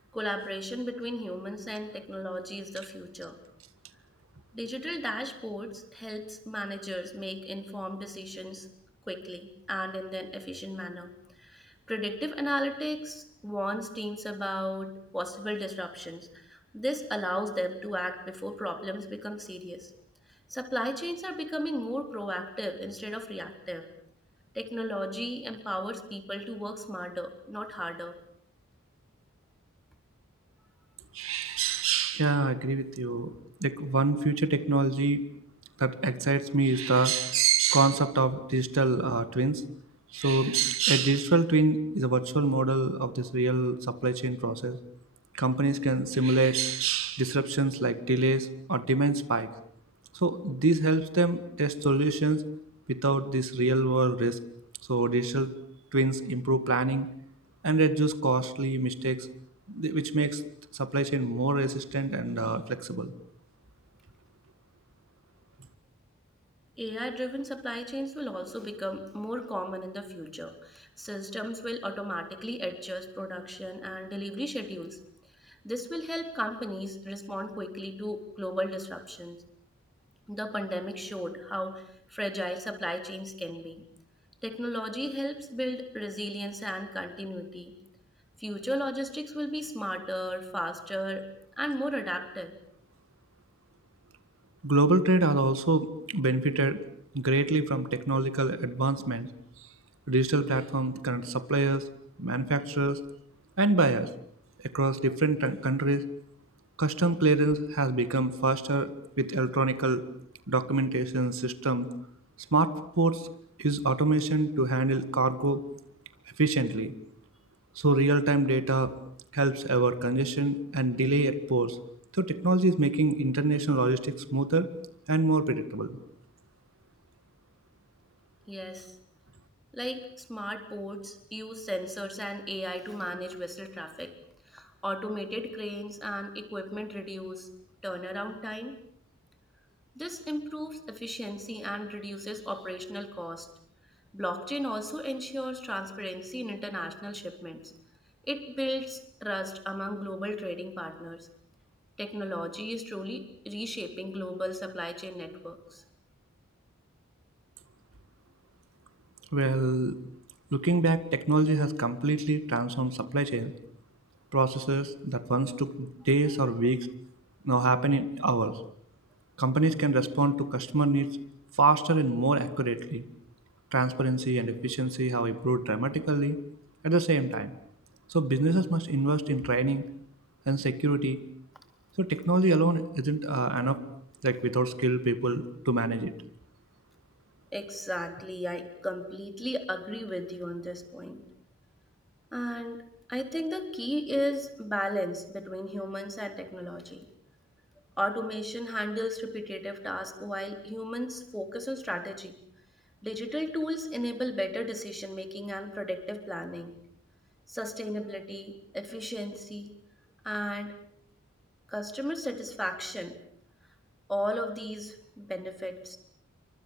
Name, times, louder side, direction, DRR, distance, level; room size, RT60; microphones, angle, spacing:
voice 1, 0.1-3.4 4.5-8.7 9.1-11.1 11.4-19.9 20.5-23.9 24.5-28.2 66.8-75.0 75.4-79.4 80.3-81.8 82.1-83.8 84.4-87.7 88.4-91.3 91.6-92.5 128.5-129.0 129.7-134.1 134.5-137.5 137.8-138.8 140.0-143.5 144.1-147.6 148.3-151.3 152.0-155.8 187.5-191.2 192.3-192.8 193.1-197.1 198.0-202.4 203.0-206.7 207.5-209.7 210.2-210.7 211.7-213.2 214.1-216.0, equal, ahead, 5 dB, 4.0 m, -35 dB
voice 2, 31.1-33.3 33.6-35.2 35.8-39.6 40.1-44.8 45.3-49.5 50.2-52.4 52.9-54.4 54.9-55.5 55.9-57.1 57.6-59.2 59.7-60.4 60.8-63.1 94.6-96.8 97.1-99.3 100.1-101.8 102.2-103.0 103.6-104.1 104.7-106.0 106.8-108.9 109.2-110.0 110.5-111.9 112.5-112.7 113.0-113.3 113.6-115.6 116.4-116.9 117.8-118.9 119.3-121.8 122.1-124.7 125.1-126.0 159.3-160.0 160.5-163.5 164.3-166.8 167.4-168.5 169.4-171.2 171.6-173.0 173.7-176.4 176.8-177.5 178.1-179.9 180.5-181.2 182.0-183.8 184.2-186.1, right 2 dB, 90° right, 13 dB, 1.9 m, -26 dB
29.0 x 25.0 x 7.4 m, 0.62 s
head